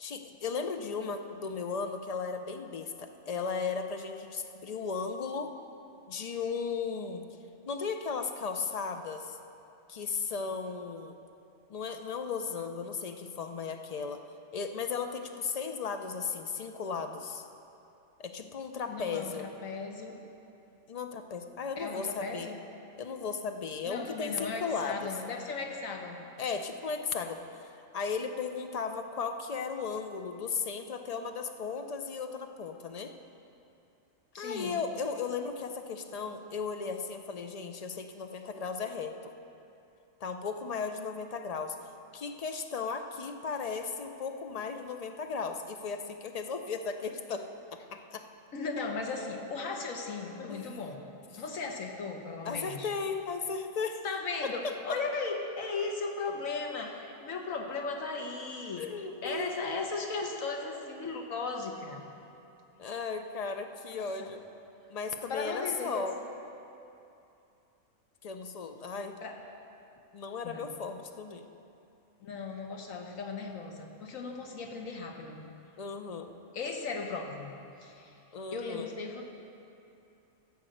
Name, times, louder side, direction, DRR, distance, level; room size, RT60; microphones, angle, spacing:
voice 1, 0.0-5.5 6.1-7.3 7.7-9.4 9.9-11.2 11.7-14.2 14.5-17.5 18.2-19.5 20.9-22.5 23.0-25.1 26.4-27.7 27.9-33.1 34.4-39.3 40.2-41.8 42.1-48.2 50.5-50.7 51.3-51.4 52.4-54.0 58.8-59.6 62.8-64.4 64.9-66.1 68.2-69.2 70.1-71.4 75.8-76.3 78.3-78.9, left 5 dB, 55° left, 6 dB, 0.4 m, -36 dB
voice 2, 18.9-20.2 21.8-22.6 23.8-26.3 34.3-34.8 48.5-51.1 51.4-52.9 54.0-58.9 59.2-62.0 64.0-64.3 65.3-66.1 69.2-69.4 70.4-70.7 72.2-75.5 76.5-78.2 78.5-79.2, left 4 dB, 90° left, 2 dB, 1.5 m, -37 dB
14.0 x 5.4 x 7.7 m, 2.7 s
omnidirectional pair, 1.4 m